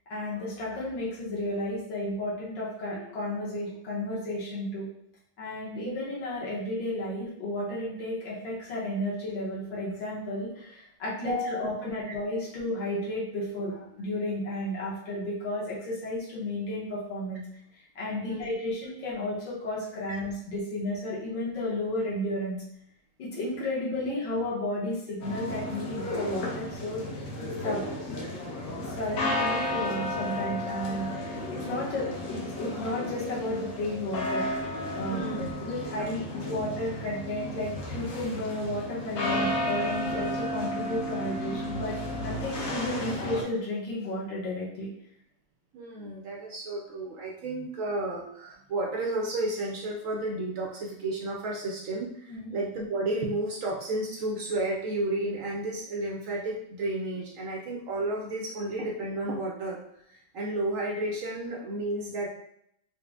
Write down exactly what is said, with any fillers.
And the struggle makes us realize the importance of con- conversation conversation too. And even in our everyday life, water intake affects our energy level. For example, athletes are often advised to hydrate before, during, and after because exercise to maintain performance. And dehydration can also cause cramps, dizziness, or even the lower endurance. It's incredibly how our bodies signal that we need the water so sub- sullenly uh, sometimes. And it's not just it's, it's not just about the plain water. Um, high water content like cucumber, watermelon, orange also contribute to hydration, but nothing fully replaces drinking water directly. Hmm, that is so true. I think uh, water is also essential for the detoxification of our system. Mm. Like the body removes toxins through sweat, urine, and this lymphatic drainage. And I think all of this only depend on water. And low hydration means that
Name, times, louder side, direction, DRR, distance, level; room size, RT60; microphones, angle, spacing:
voice 1, 0.1-4.9 5.4-17.4 17.7-22.6 23.2-27.1 27.6-27.8 28.8-34.7 34.9-44.9 52.3-52.5, left 1 dB, 75° left, -6 dB, 1.7 m, -33 dB
voice 2, 11.2-12.1 18.2-18.5 20.1-20.2 35.1-35.5 35.9-36.1 40.2-40.3 45.7-59.8 60.1-62.3, right 2 dB, 80° right, -2 dB, 0.7 m, -32 dB
sound 1, 25.2-43.4, left 1 dB, 60° left, 1.1 m, -33 dB
4.8 x 2.0 x 3.4 m, 0.74 s
omnidirectional pair, 2.1 m